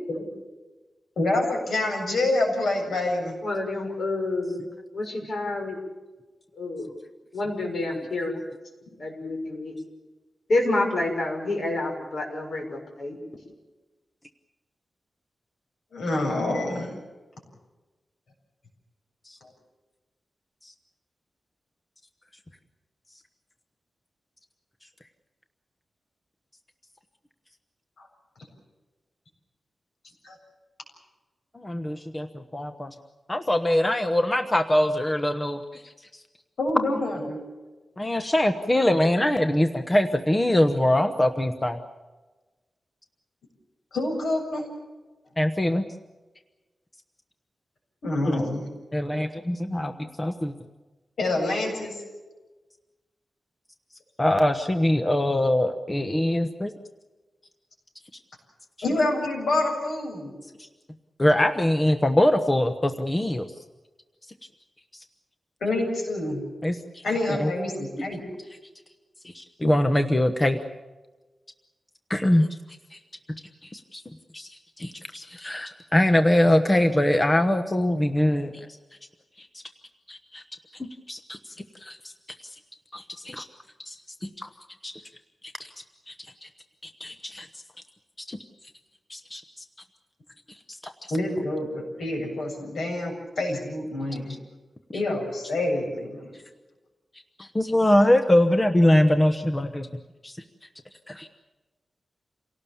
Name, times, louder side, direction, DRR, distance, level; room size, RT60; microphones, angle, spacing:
voice 1, 1.2-3.4 15.9-16.9 19.4-19.5 30.2-30.4 36.6-37.4 43.9-44.7 48.0-48.6 51.2-52.0 58.8-60.3 65.6-66.4 67.0-68.2 91.1-94.4 94.9-96.3, left 2 dB, 80° left, 1 dB, 7.5 m, -27 dB
voice 2, 3.4-4.7 4.9-5.8 6.6-6.9 7.3-8.3 9.0-9.7 10.5-13.2, left 2 dB, 60° left, 1 dB, 6.3 m, -28 dB
voice 3, 31.5-32.9 33.3-35.9 38.0-41.8 45.4-45.8 48.3-48.4 48.9-50.5 54.2-56.7 61.2-63.4 66.6-67.0 67.3-67.5 69.2-70.6 72.1-72.5 72.9-73.0 73.6-74.0 74.3-78.7 79.4-79.6 80.1-80.4 81.1-81.4 81.8-82.1 82.9-83.4 83.9-84.0 84.2-84.5 84.8-85.0 85.4-85.7 86.1-86.2 86.4-86.5 86.8-87.5 88.3-88.4 89.1-89.4 90.8-90.9 97.4-99.9 100.2-100.4 101.1-101.3, left 1 dB, 15° left, 7 dB, 1.0 m, -23 dB
28.5 x 18.0 x 7.2 m, 1.2 s
wide cardioid pair, 160°, 0 cm